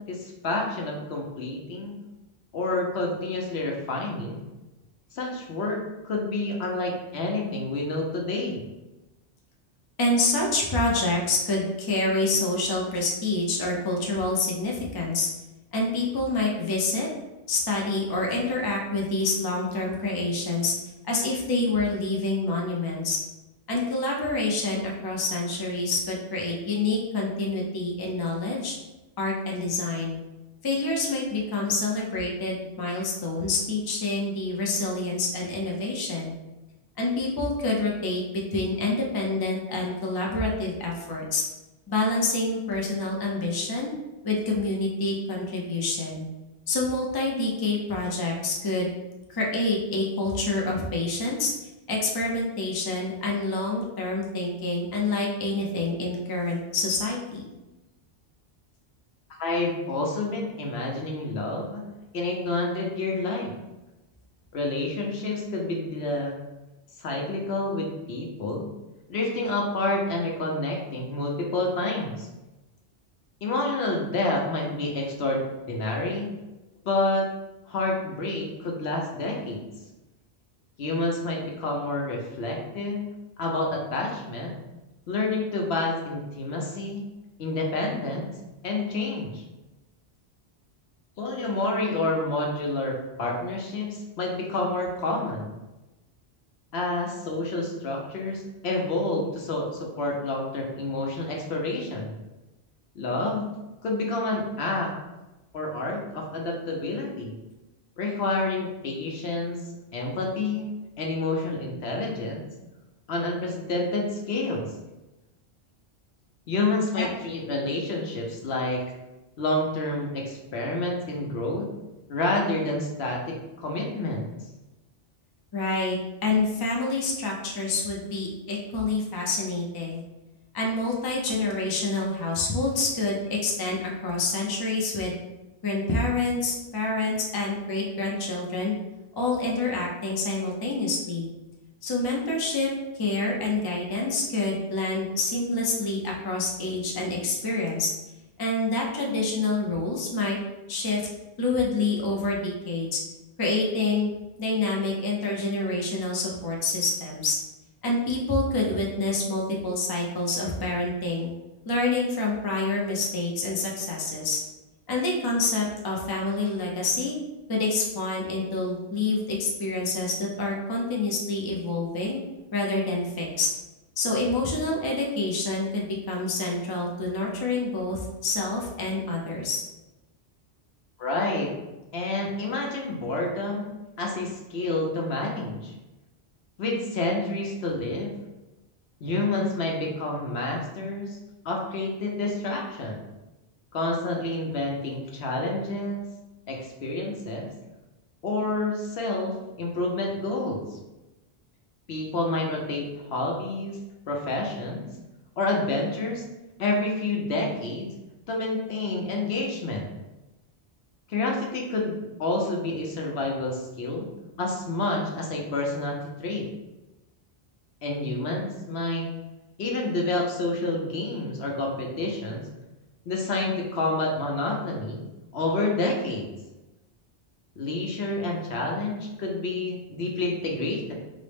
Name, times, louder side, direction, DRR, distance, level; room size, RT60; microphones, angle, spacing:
voice 1, 0.0-2.0 2.5-4.4 5.1-8.7 59.4-61.8 62.1-63.5 64.5-66.3 67.0-68.7 69.1-72.3 73.4-76.3 76.8-77.3 77.7-79.7 80.8-83.1 83.4-84.5 85.1-87.0 87.4-88.3 88.6-89.4 91.2-95.5 96.7-102.1 102.9-103.5 103.8-104.9 105.5-107.3 108.0-109.6 109.9-110.7 111.0-112.5 113.1-114.7 116.5-118.8 119.4-121.7 122.1-124.3 181.0-181.5 181.9-185.7 186.6-188.1 189.0-191.2 191.4-193.0 193.7-196.0 196.5-197.5 198.2-199.3 199.6-200.8 201.9-203.8 204.1-204.9 205.4-206.2 206.6-207.9 208.3-209.9 211.1-214.1 214.4-216.5 217.8-219.1 219.6-222.5 223.1-225.0 225.3-226.3 227.6-230.9, left 2 dB, 70° left, 0 dB, 0.9 m, -28 dB
voice 2, 10.0-15.3 15.7-17.1 17.5-20.7 21.1-23.2 23.7-28.8 29.2-30.2 30.6-36.3 37.0-41.4 41.9-43.9 44.2-46.3 46.7-48.9 49.3-51.5 51.9-57.4 117.0-117.1 125.5-126.0 126.2-130.0 130.5-135.2 135.6-138.7 139.2-141.3 141.8-142.7 143.0-147.9 148.4-150.4 150.7-151.1 151.4-153.0 153.4-154.1 154.4-157.4 157.8-161.3 161.7-164.4 164.9-167.2 167.5-172.2 172.5-173.5 174.0-179.6, left 3 dB, 30° left, -1 dB, 0.4 m, -27 dB
3.9 x 2.0 x 3.3 m, 1.0 s
omnidirectional pair, 1.1 m